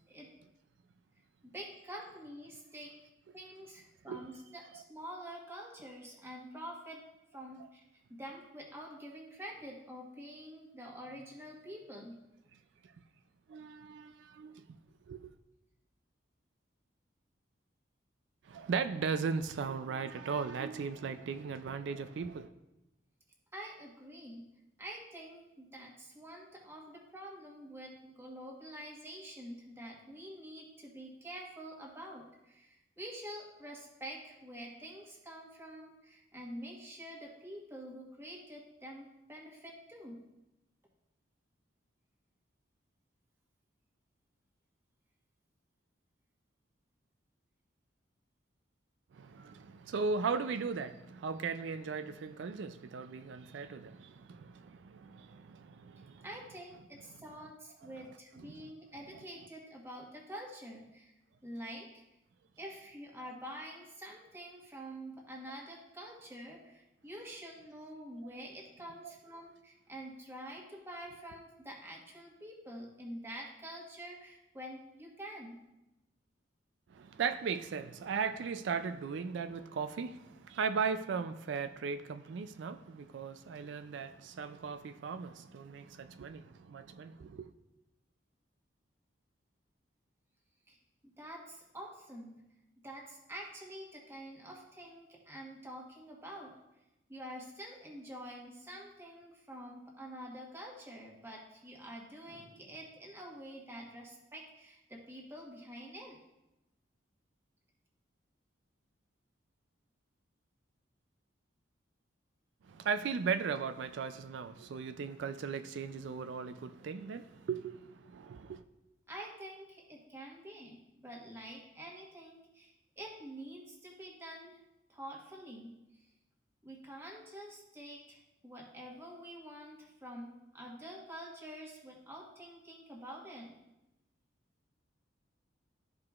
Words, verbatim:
It Big companies take things from s- smaller cultures and profit from them without giving credit or paying the original people. That doesn't sound right at all. That seems like taking advantage of people. I agree. I think that's one of the problem with globalization that we need to be careful about. We should respect where things come from and make sure the people who created them benefit too. So, how do we do that? How can we enjoy different cultures without being unfair to them? I think it starts with being educated about the culture. Like, if you are buying something from another culture, you should know where it comes from and try to buy from the actual people in that culture when you can. That makes sense. I actually started doing that with coffee. I buy from fair trade companies now because I learned that some coffee farmers don't make such money, much money. That's awesome. That's actually the kind of thing I'm talking about. You are still enjoying something from another culture, but you are doing it in a way that respect the people behind it. I feel better about my choices now. So you think cultural exchange is overall a good thing then? I think it can be, but like anything, it needs to be done thoughtfully. We can't just take whatever we want from other cultures without thinking about it.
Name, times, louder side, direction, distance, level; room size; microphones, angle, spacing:
voice 1, 1.4-2.9 3.3-7.0 7.3-7.8 8.1-12.2 23.5-24.5 24.8-40.2 56.2-61.1 61.4-61.9 62.6-75.6 90.7-90.8 91.0-92.4 92.8-96.5 97.1-106.2 119.1-124.6 124.9-126.1 126.6-133.6, equal, 15° right, 1.3 m, -47 dB
voice 2, 13.5-14.8 15.1-15.2 18.4-22.5 49.1-56.3 57.8-57.9 58.4-58.7 76.9-87.5 112.6-118.6, right 5 dB, 65° right, 0.3 m, -37 dB
12.5 x 4.7 x 2.4 m
head